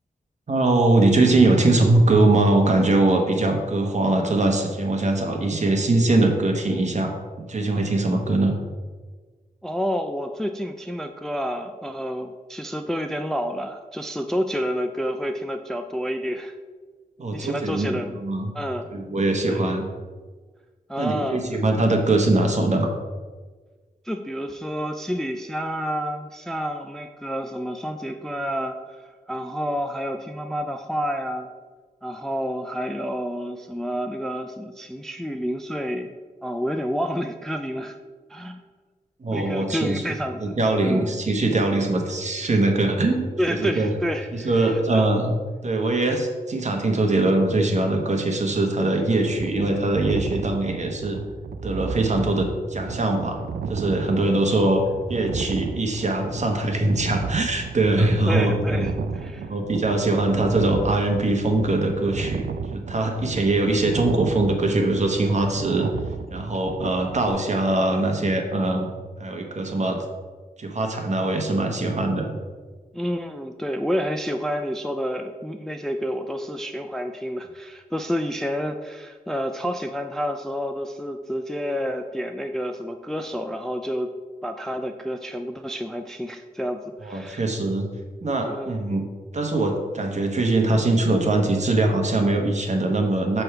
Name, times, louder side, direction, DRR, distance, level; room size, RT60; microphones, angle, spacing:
voice 1, 0.5-7.1 7.4-8.5 17.2-18.5 18.9-19.9 21.0-22.9 39.2-40.0 40.4-43.9 44.3-45.3 45.6-51.2 51.6-53.4 53.7-54.8 55.1-58.9 59.5-65.9 66.3-68.9 69.2-70.0 70.6-72.4 87.0-87.9 88.2-89.1 89.3-93.4, right 2 dB, 45° right, 2 dB, 1.0 m, -22 dB
voice 2, 9.6-16.5 17.3-18.1 18.5-18.9 19.5-19.6 20.9-21.4 24.0-28.8 29.3-31.5 32.0-36.1 36.4-38.0 38.3-38.6 39.3-41.1 43.4-45.0 54.5-54.7 58.0-59.5 66.7-66.9 72.9-84.1 84.4-87.5 88.5-88.8, equal, 5° left, 6 dB, 0.3 m, -29 dB
sound 1, 49.2-67.3, right 5 dB, 75° right, 0.4 m, -33 dB
6.2 x 3.3 x 5.8 m, 1.4 s
wide cardioid pair, 90°, 16 cm